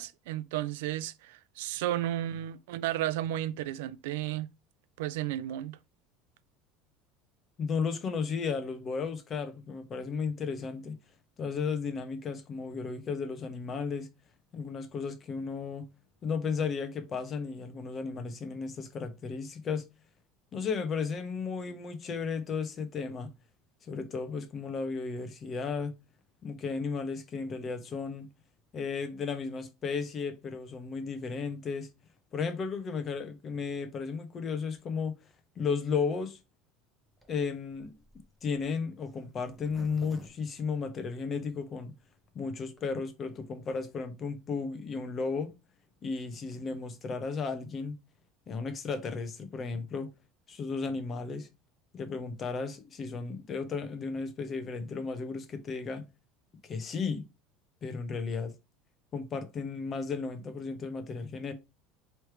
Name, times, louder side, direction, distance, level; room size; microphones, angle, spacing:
voice 1, 0.0-4.5 5.0-5.8, right 13 dB, 85° right, 0.3 m, -33 dB
voice 2, 7.6-11.0 11.4-14.1 14.5-15.9 16.2-19.9 20.5-23.3 23.8-26.0 26.4-28.3 28.7-31.9 32.3-35.1 35.6-36.4 37.3-37.9 38.4-41.9 42.3-45.5 46.0-48.0 48.5-50.1 50.5-51.5 51.9-56.1 56.6-57.2 57.8-58.5 59.1-61.5, left 5 dB, 30° left, 0.7 m, -34 dB
Zipper (clothing), 37.1-41.5 42.0-42.1 42.2-42.3 42.5-42.9, equal, ahead, 0.8 m, -52 dB
3.2 x 3.2 x 4.4 m
supercardioid pair, 135°, 0 cm